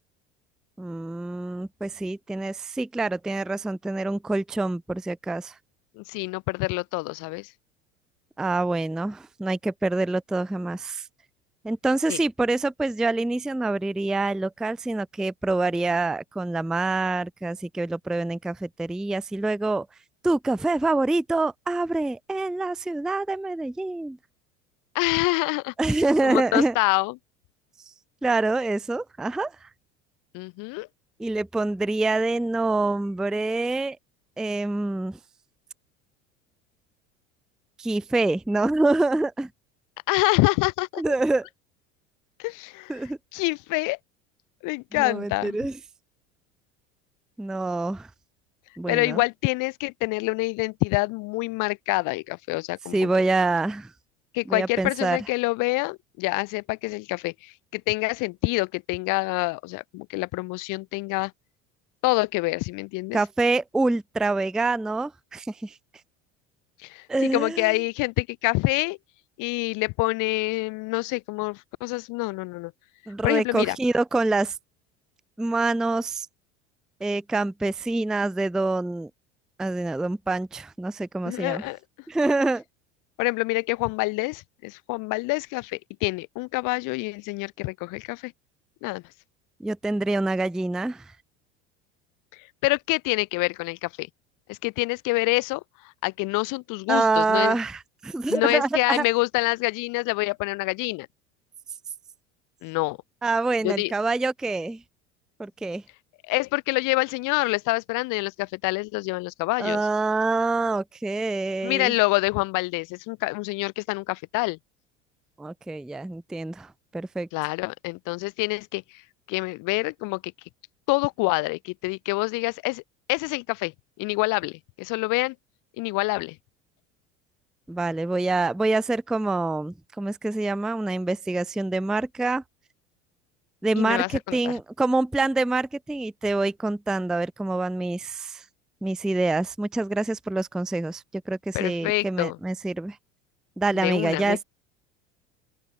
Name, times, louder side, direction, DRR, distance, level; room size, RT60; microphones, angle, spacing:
voice 1, 0.8-5.6 8.4-11.1 11.6-19.9 20.2-24.2 25.8-26.7 28.2-29.7 31.2-34.0 34.4-35.2 37.8-39.5 41.0-41.5 42.9-43.2 44.9-45.8 47.4-48.1 48.8-49.2 52.9-53.9 54.5-55.2 63.1-65.8 67.1-67.7 73.1-74.6 75.4-76.3 77.0-79.1 79.6-81.6 82.1-82.6 89.6-91.1 96.9-99.0 103.2-104.8 105.4-105.8 109.6-111.9 115.4-117.3 127.7-132.4 133.6-134.0 134.3-138.4 138.8-143.0 143.6-144.4, right 2 dB, ahead, 0.4 m, -26 dB
voice 2, 6.0-7.5 12.1-12.2 24.9-26.0 26.2-27.1 30.3-30.9 40.1-41.0 42.4-44.0 44.6-45.6 48.9-53.1 54.3-61.3 62.0-63.2 66.8-69.0 69.4-72.7 73.2-73.8 81.2-81.8 83.2-88.3 88.8-89.0 92.3-94.1 94.5-97.6 98.3-101.1 102.6-103.0 103.6-103.9 106.3-109.8 111.6-114.6 117.3-120.3 120.9-122.8 123.1-125.3 125.8-126.4 133.8-134.6 141.5-142.4 143.8-144.4, left 25 dB, 55° left, 2.4 m, -26 dB
open air
hypercardioid pair, 80°, 36 cm